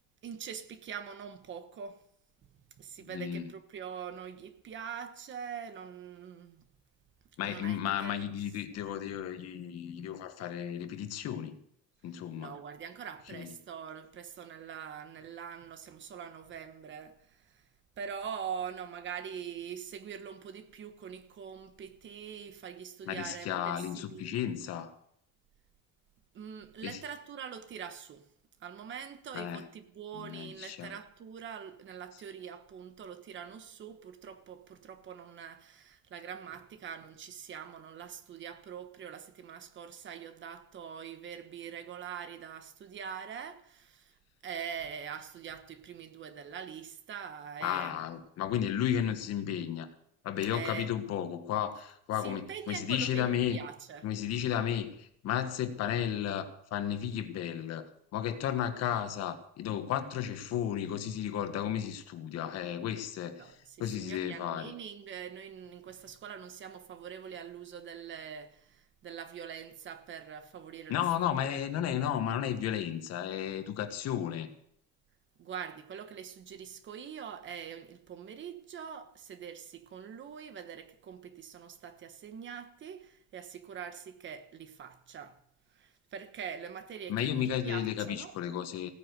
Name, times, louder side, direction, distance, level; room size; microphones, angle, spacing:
voice 1, 0.2-2.1 2.8-6.7 7.4-8.3 12.3-17.7 18.0-24.4 26.3-28.3 28.6-44.2 44.4-48.0 50.5-50.9 52.2-54.1 63.4-71.6 75.4-85.4 85.7-88.4, right 7 dB, 40° right, 1.2 m, -44 dB
voice 2, 3.0-3.5 7.4-11.5 12.0-12.5 13.3-13.5 23.0-24.9 26.8-27.0 29.3-29.7 30.1-30.9 47.6-49.9 50.2-53.6 54.0-64.7 70.9-74.5 87.1-88.9, left 10 dB, 55° left, 1.5 m, -33 dB
17.0 x 9.4 x 6.7 m
cardioid pair, 175°, 30 cm